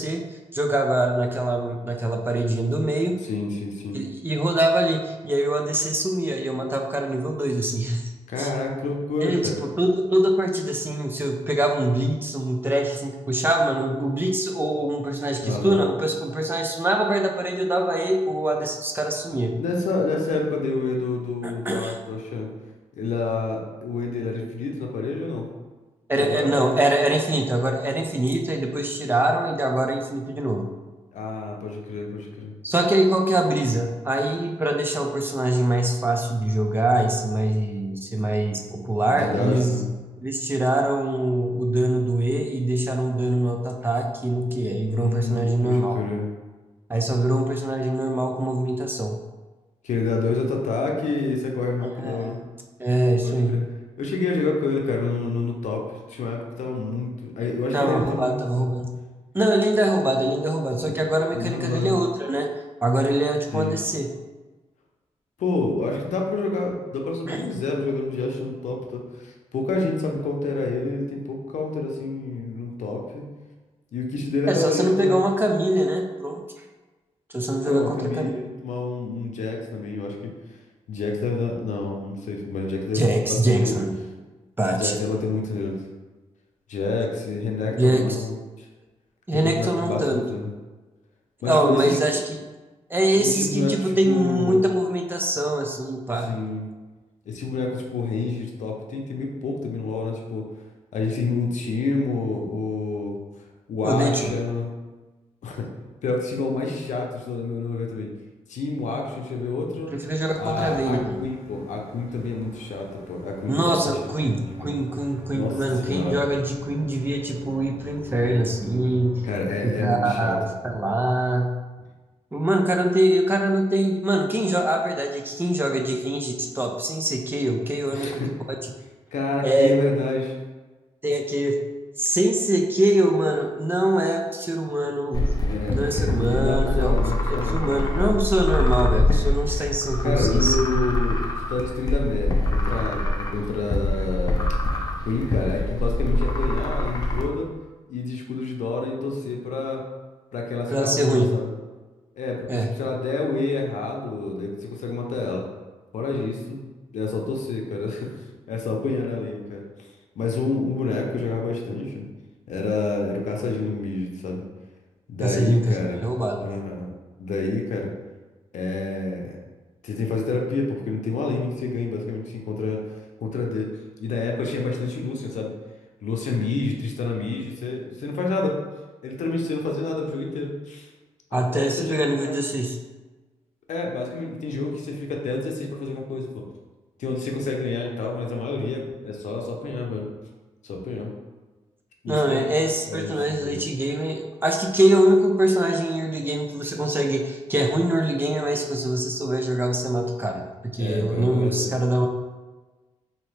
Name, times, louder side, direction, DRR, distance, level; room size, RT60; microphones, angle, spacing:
voice 1, 0.0-3.2 3.9-8.5 9.2-19.6 21.4-22.0 26.1-30.7 32.6-39.9 40.2-46.0 46.9-49.2 51.8-52.4 52.8-53.6 57.7-58.9 59.3-62.5 62.8-64.1 67.3-67.4 74.5-76.4 77.3-78.4 82.9-84.0 84.6-84.9 87.7-88.2 89.3-90.2 91.4-92.4 92.9-96.3 103.8-104.3 109.9-111.2 113.5-119.3 119.6-121.6 122.3-128.2 129.4-129.8 131.0-131.6 132.0-135.4 135.7-137.0 137.3-140.6 150.7-151.3 152.5-152.7 165.2-166.5 181.3-182.8 192.1-202.1, right 1 dB, 15° right, 3 dB, 0.5 m, -23 dB
voice 2, 3.2-4.0 8.3-9.6 15.4-15.8 19.6-22.5 22.9-25.5 26.2-26.7 31.1-32.5 39.1-39.9 44.8-46.3 49.8-52.4 53.2-53.6 54.0-58.7 60.8-61.0 61.3-62.0 63.5-63.7 65.4-73.2 73.9-75.2 77.6-80.3 80.9-83.4 83.6-83.8 84.7-85.8 86.7-88.7 89.3-90.5 91.4-92.2 93.1-93.7 94.0-94.6 96.3-96.7 97.3-100.4 100.9-103.2 103.7-104.7 105.4-105.6 106.0-108.1 108.5-109.9 110.4-113.8 114.6-114.7 115.3-115.5 115.8-116.2 119.2-120.4 127.9-128.3 129.1-130.4 135.4-138.2 140.0-141.2 141.5-144.4 145.0-147.5 147.9-149.8 150.3-151.5 152.2-155.4 155.9-158.2 158.5-162.0 162.5-164.4 165.1-166.0 166.4-166.9 167.2-167.9 168.5-169.4 169.8-173.7 174.0-175.5 176.0-178.6 179.0-180.9 181.3-182.4 183.7-186.4 187.0-190.1 190.6-191.1 192.0-193.6 200.8-201.8, left 3 dB, 90° left, 1 dB, 0.6 m, -28 dB
sound 1, 109.9-120.2, equal, 65° right, 1.3 m, -41 dB
sound 2, 135.1-147.2, left 1 dB, 30° left, 0.5 m, -24 dB
3.9 x 2.8 x 3.2 m, 1.2 s
cardioid pair, 90°, 12 cm